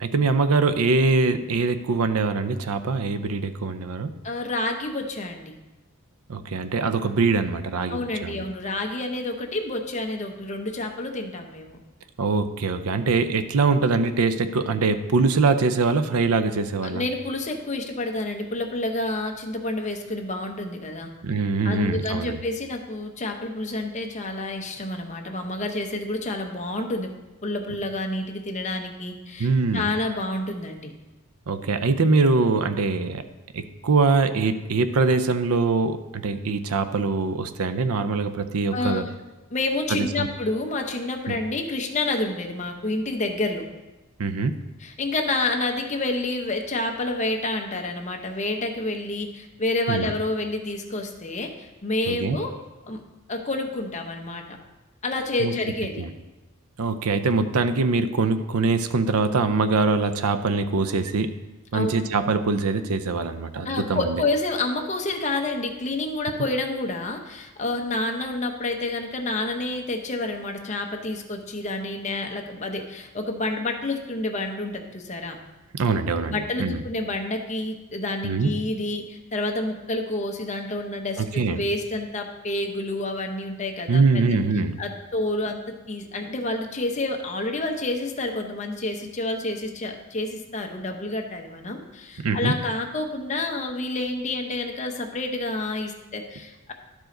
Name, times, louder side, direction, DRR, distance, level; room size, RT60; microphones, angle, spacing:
voice 1, 0.0-4.1 6.3-8.4 12.2-17.0 21.2-22.4 29.4-29.9 31.5-33.2 33.5-39.0 39.9-40.3 41.3-41.4 44.2-44.5 49.9-50.1 52.1-52.4 55.4-55.5 56.0-56.1 56.8-61.4 61.7-64.2 75.7-76.8 78.2-78.5 81.2-81.6 83.9-84.8 92.2-92.5, right 4 dB, 85° right, 10 dB, 0.6 m, -23 dB
voice 2, 4.2-5.6 7.9-11.8 16.8-21.1 21.6-27.1 27.4-29.5 29.7-30.9 38.7-39.1 39.5-43.6 44.8-52.5 52.9-53.0 53.3-54.6 55.0-56.1 61.7-62.0 63.6-75.4 76.3-84.4 84.8-96.7, left 2 dB, 35° left, 3 dB, 0.9 m, -29 dB
12.0 x 4.9 x 3.8 m, 1.1 s
head